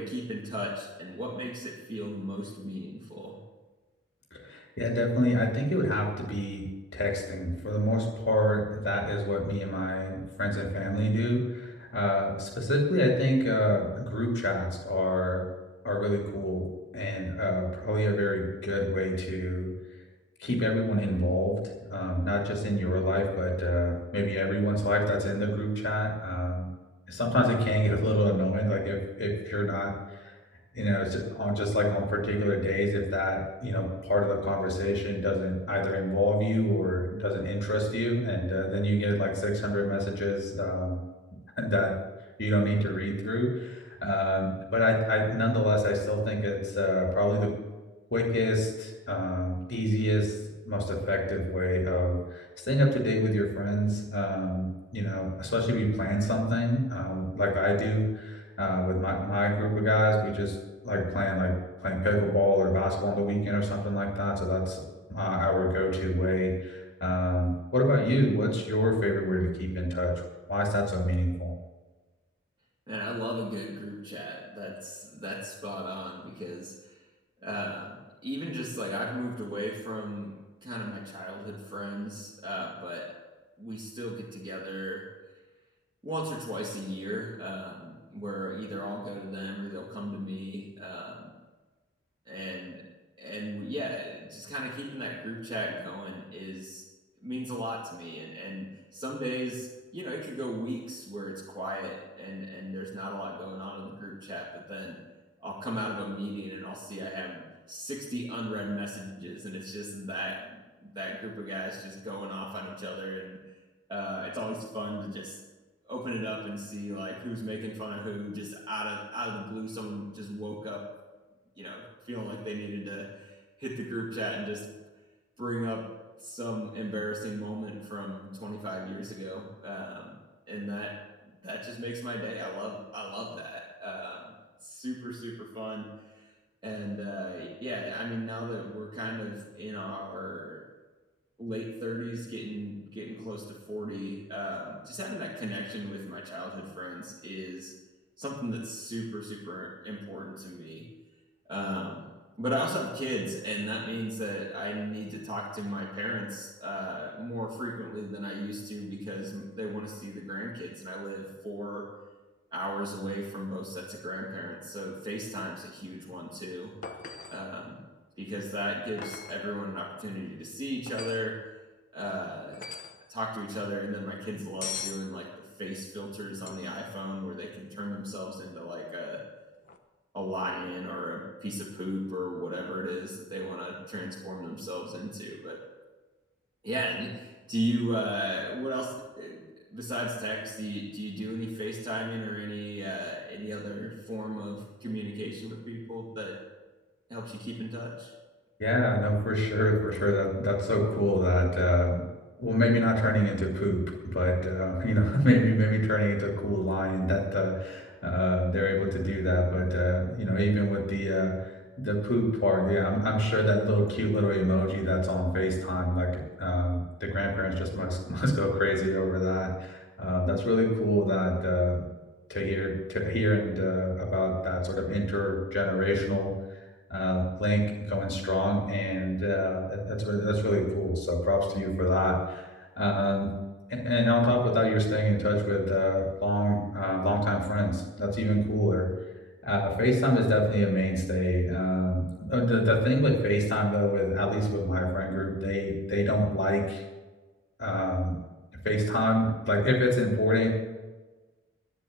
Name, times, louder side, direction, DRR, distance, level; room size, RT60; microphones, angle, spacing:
voice 1, 0.0-3.4 72.9-77.0 77.4-80.4 80.6-83.1 83.6-85.0 86.0-91.3 92.3-92.8 93.2-96.8 97.2-105.0 105.4-113.6 113.9-115.4 115.8-120.9 121.6-124.7 125.4-125.9 126.2-130.2 130.5-131.0 131.4-134.3 134.6-135.9 136.1-136.3 136.6-140.6 141.4-147.7 148.2-150.8 151.5-152.1 152.4-161.9 162.5-166.7 167.3-167.8 168.2-171.4 171.9-172.6 173.1-179.2 180.1-185.6 186.6-189.4 189.7-196.4 197.1-198.1, equal, 25° right, -5 dB, 2.3 m, -36 dB
voice 2, 4.3-6.7 6.9-15.5 15.8-16.6 16.9-19.7 20.4-26.7 27.1-30.3 30.7-41.0 41.6-41.9 42.4-47.5 48.1-50.4 50.7-60.5 60.8-61.5 61.8-64.8 65.1-71.5 198.6-202.0 202.4-203.8 204.1-221.8 222.3-226.3 226.9-227.6 227.9-233.3 233.7-238.9 239.4-246.8 247.6-248.2 248.6-250.5, left 1 dB, 60° left, 0 dB, 2.6 m, -27 dB
sound 1, 166.8-167.5 169.0-169.5 170.9-171.3 172.5-173.0 174.6-175.1 176.4-176.9 179.6-179.8, left 6 dB, 45° left, 1.1 m, -40 dB
11.5 x 9.9 x 8.0 m, 1.2 s
head